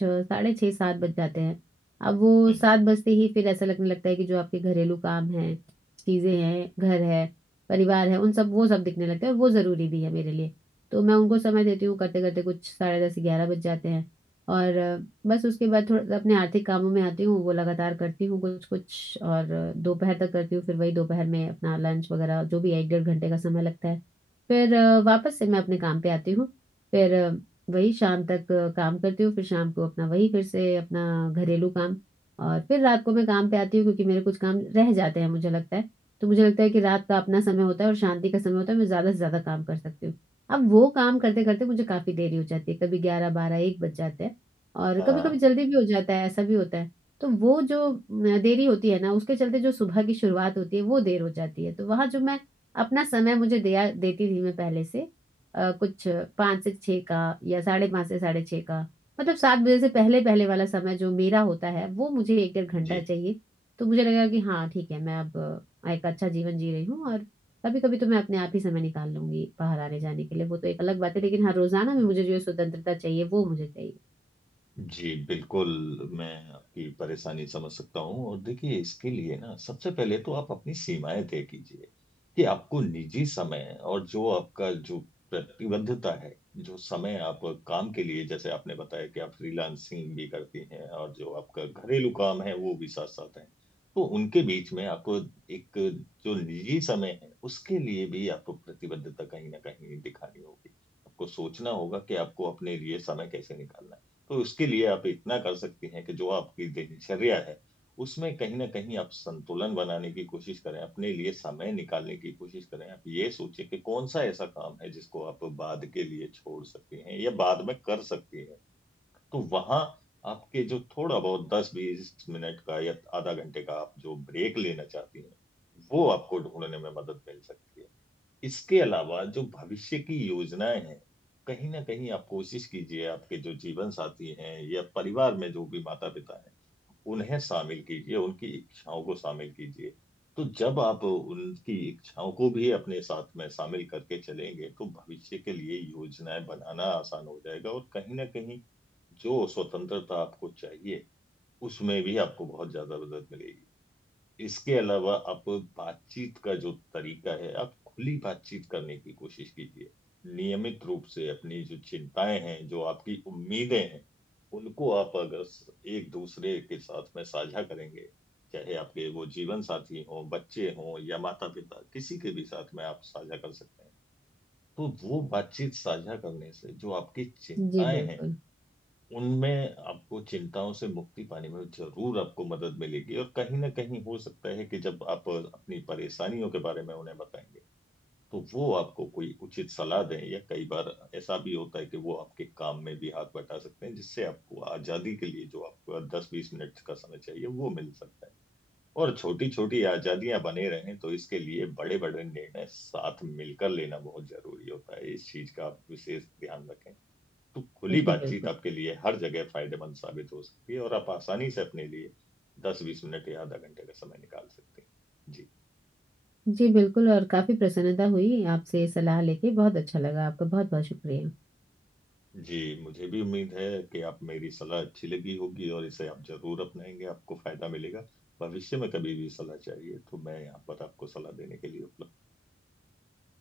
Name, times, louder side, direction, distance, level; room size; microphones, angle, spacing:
voice 1, 0.0-1.5 2.0-5.6 6.1-7.3 7.7-10.5 10.9-14.0 14.5-24.0 24.5-26.5 26.9-27.4 27.7-32.0 32.4-35.8 36.2-40.1 40.5-44.3 44.7-46.9 47.2-52.4 52.7-55.1 55.5-58.9 59.2-63.3 63.8-67.2 67.6-73.9 177.6-178.3 207.9-208.3 216.5-221.3, right 1 dB, 15° right, 0.3 m, -24 dB
voice 2, 45.0-45.3 62.7-63.0 74.8-81.9 82.4-85.0 85.3-93.5 94.0-98.5 98.8-100.5 101.2-103.9 104.3-107.6 108.0-118.6 119.3-120.0 120.2-125.3 125.8-127.4 127.8-127.9 128.4-131.0 131.5-136.4 137.1-139.9 140.4-148.6 149.2-151.0 151.6-153.6 154.4-157.7 158.0-159.8 160.2-164.0 164.5-168.1 168.5-173.6 174.8-178.2 179.1-187.4 188.3-197.9 199.0-206.9 207.5-212.1 212.6-214.5 215.3-215.4 222.3-228.0 228.4-232.0, equal, 5° left, 0.8 m, -33 dB
3.8 x 2.1 x 3.7 m
head